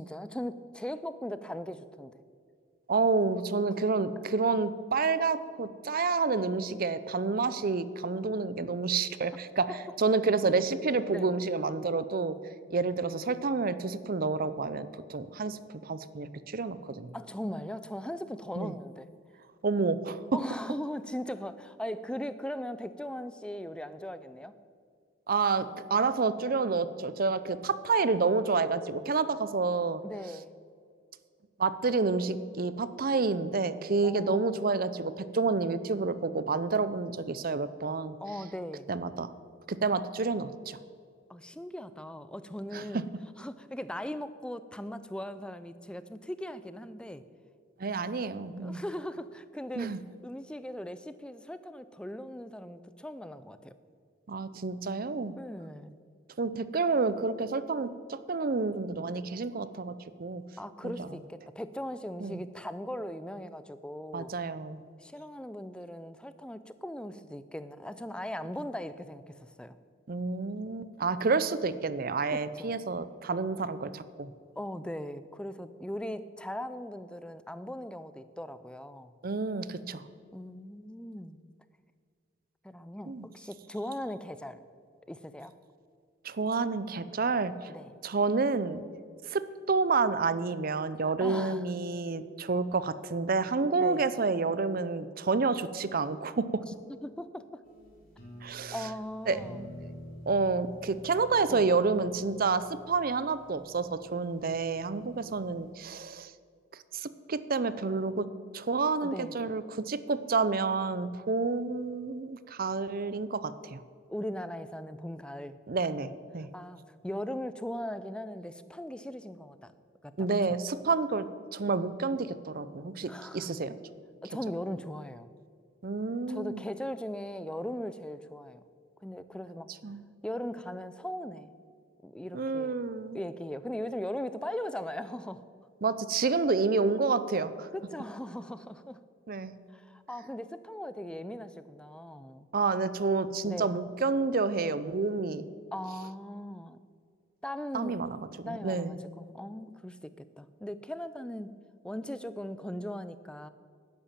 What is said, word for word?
진짜요? 저는 제육볶음도 단 게 좋던데. 어우, 저는 그런, 그런 빨갛고 짜야 하는 음식에 단맛이 감도는 게 너무 싫어요. 그러니까 저는 그래서 레시피를 보고 네. 음식을 만들어도 예를 들어서 설탕을 두 스푼 넣으라고 하면 보통 한 스푼, 반 스푼 이렇게 줄여 넣거든요. 아, 정말요? 저는 한 스푼 더 네. 넣었는데. 어머. 진짜, 봐. 아니, 그리, 그러면 백종원 씨 요리 안 좋아하겠네요? 아, 알아서 줄여 넣었죠. 제가 그 팟타이를 너무 좋아해가지고 캐나다 가서 네. 맛들인 음식이 팟타이인데 그게 너무 좋아해가지고 백종원님 유튜브를 보고 만들어본 적이 있어요, 몇 번. 어, 네. 그때마다 그때마다 줄여 넣었죠. 아, 신기하다. 어, 저는 이렇게 나이 먹고 단맛 좋아하는 사람이 제가 좀 특이하긴 한데. 네, 아니에요. 근데 음식에서 레시피에서 설탕을 덜 넣는 사람은 또 처음 만난 것 같아요. 아, 진짜요? 네. 전 댓글 보면 그렇게 설탕 적게 넣는 분들도 많이 계신 것 같아가지고. 아, 그럴 수도 있겠다. 백종원 씨 음식이 음. 단 걸로 유명해가지고. 맞아요. 싫어하는 분들은 설탕을 조금 넣을 수도 있겠나. 아, 전 아예 안 본다 이렇게 생각했었어요. 음, 아, 그럴 수도 있겠네요. 아예 피해서 다른 사람 걸 찾고. 어, 네. 그래서 요리 잘하는 분들은 안 보는 경우도 있더라고요. 음, 그쵸. 음. 그러면 혹시 좋아하는 계절 있으세요? 좋아하는 계절? 네. 저는 습도만 아니면 여름이 좋을 것 같은데 한국에서의 네. 여름은 전혀 좋지가 않고 어... 네. 어, 그 캐나다에서의 여름은 진짜 습함이 하나도 없어서 좋은데 한국에서는 습기 때문에 별로고 좋아하는 네. 계절을 굳이 꼽자면 봄, 가을인 것 같아요. 우리나라에서는 봄, 가을. 네네. 네. 아, 여름을 좋아하긴 하는데 습한 게 싫으신 거다. 네, 습한 걸 정말 못 견디겠더라고요. 혹시 있으세요? 저는 여름 좋아해요. 음. 저도 계절 중에 여름을 제일 좋아해요. 근데 그래서 막 그쵸. 여름 가면 서운해. 이렇게 음. 얘기해요. 근데 요즘 여름이 또 빨리 오잖아요. 맞죠. 지금도 이미 온 것 같아요. 그쵸? 네. 아, 근데 습한 거에 되게 예민하시구나. 아, 네, 저 진짜 네. 못 견뎌 해요, 몸이. 아, 땀, 땀이 많아가지고. 땀이 네. 많아가지고. 어, 그럴 수도 있겠다. 근데 캐나다는 원체 조금 건조하니까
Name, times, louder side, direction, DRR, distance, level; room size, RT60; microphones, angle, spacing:
voice 1, 0.0-2.2 11.1-11.3 17.1-19.1 20.3-24.5 30.0-30.5 34.0-34.6 38.2-38.9 41.3-43.0 43.4-47.2 48.6-50.0 50.2-53.8 55.4-56.0 60.6-64.3 65.0-69.8 72.3-72.7 74.6-79.1 80.3-81.4 82.6-84.6 85.1-85.5 87.7-87.9 91.2-91.7 93.8-94.0 96.9-97.6 98.7-99.6 101.5-101.7 109.0-109.3 114.1-115.6 116.5-119.7 120.0-120.6 123.1-123.5 124.2-125.3 126.3-128.6 129.0-129.7 130.2-131.5 132.0-132.8 133.1-135.4 137.7-139.0 139.7-142.5 143.4-143.7 145.7-146.8 147.4-148.0 148.5-151.5 151.8-153.5, equal, 5° left, 13 dB, 0.4 m, -39 dB
voice 2, 2.9-9.7 10.0-12.3 12.7-17.1 18.6-18.7 19.6-20.2 25.3-30.0 31.6-38.1 38.9-39.3 39.7-40.8 42.7-43.0 47.8-48.8 49.8-50.0 54.3-55.3 56.4-59.9 60.2-60.4 60.8-60.9 62.2-62.4 64.1-64.8 70.1-74.3 79.2-80.0 83.1-83.3 86.2-87.7 88.0-88.8 89.3-89.4 89.7-96.5 98.4-98.8 99.3-99.4 100.3-106.3 106.9-108.3 108.5-113.8 115.7-116.5 120.2-123.7 125.8-126.6 129.8-130.0 132.3-133.2 135.8-137.7 139.3-139.6 142.5-145.4 147.7-149.0, right 4 dB, 45° right, 15 dB, 0.6 m, -29 dB
sound 1, 97.6-105.7, equal, 45° left, 3.4 m, -49 dB
11.5 x 10.5 x 7.4 m, 2.1 s
head